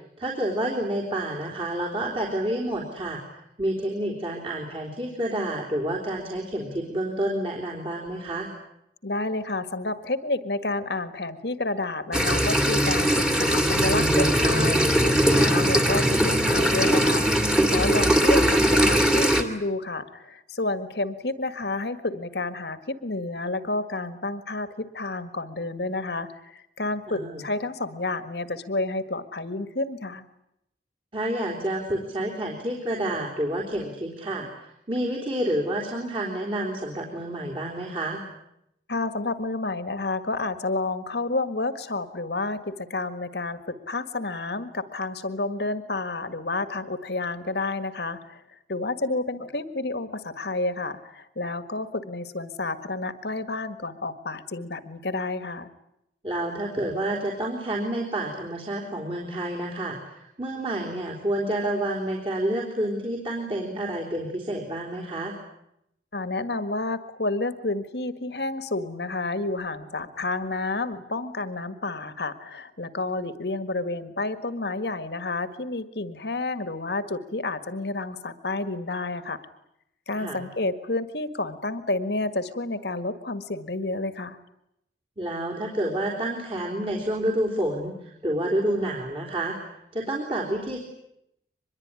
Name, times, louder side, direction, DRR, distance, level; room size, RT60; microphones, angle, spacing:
voice 1, 0.2-3.2 3.6-8.5 18.0-18.2 27.1-27.5 31.1-38.2 56.2-65.3 80.1-80.4 85.2-89.6 89.9-90.8, right 1 dB, 30° right, -2 dB, 3.6 m, -29 dB
voice 2, 9.0-30.2 38.9-48.4 48.7-55.7 66.1-79.4 80.1-84.4, left 2 dB, 65° left, 11 dB, 1.8 m, -30 dB
sound 1, 12.1-19.4, equal, 5° right, 2.2 m, -20 dB
24.5 x 21.5 x 9.8 m, 0.80 s
head